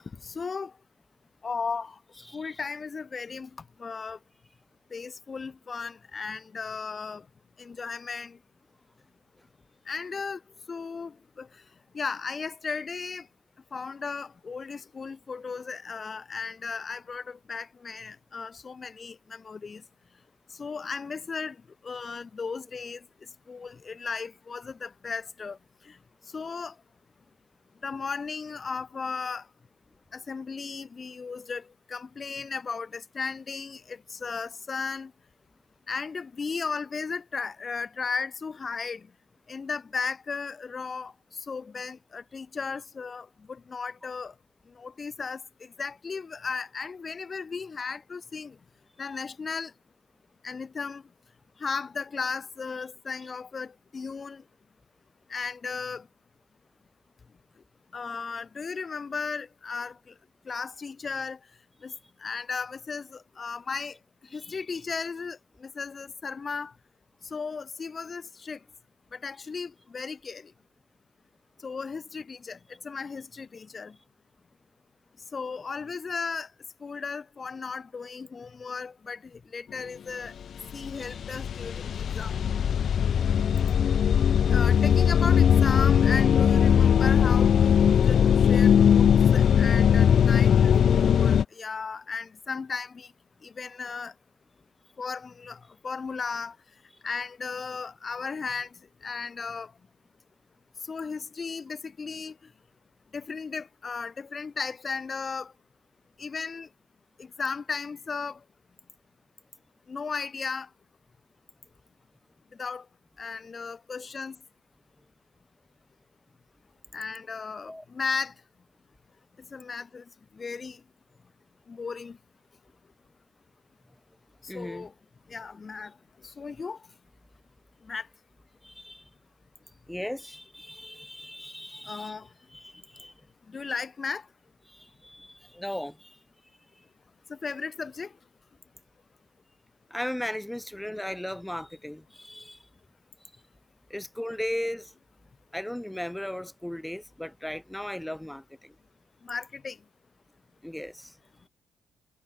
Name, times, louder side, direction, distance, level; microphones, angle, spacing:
voice 1, 0.2-0.8 1.4-2.0 2.3-3.5 3.8-4.2 4.9-7.3 7.6-8.4 9.9-10.4 10.7-11.6 11.9-13.3 13.7-19.8 20.5-21.6 21.8-23.0 23.5-25.6 25.8-26.0 26.3-26.8 27.8-29.5 30.1-35.1 35.9-39.1 39.5-44.3 44.7-48.6 49.0-49.7 50.4-51.0 51.6-54.4 55.3-56.1 57.9-60.1 60.5-61.4 61.8-61.9 62.2-66.7 67.2-68.6 69.1-70.5 71.6-72.6 72.8-74.0 75.3-76.5 76.8-80.3 80.7-82.4 84.5-93.1 93.4-94.1 95.0-96.6 97.0-98.7 99.0-99.7 100.8-102.4 103.1-105.5 106.2-106.7 107.2-108.4 109.9-110.7 112.6-112.9 113.2-114.4 116.9-118.3 119.5-120.0 120.3-120.8 121.7-122.2 124.4-124.9 125.3-126.0 126.2-126.9 127.8-128.1 131.8-132.3 133.5-134.3 137.3-138.1 149.2-149.8, left 5 dB, 35° left, 4.0 m, -35 dB
sound 1, 80.4-80.5 80.7-91.4, left 8 dB, 55° left, 1.7 m, -20 dB
voice 2, 124.5-124.9 128.6-129.0 129.9-132.2 132.5-133.1 134.7-136.2 139.9-142.6 143.9-144.9 145.5-148.8 150.6-151.1, left 1 dB, 5° left, 5.4 m, -37 dB
cardioid pair, 90°, 0 cm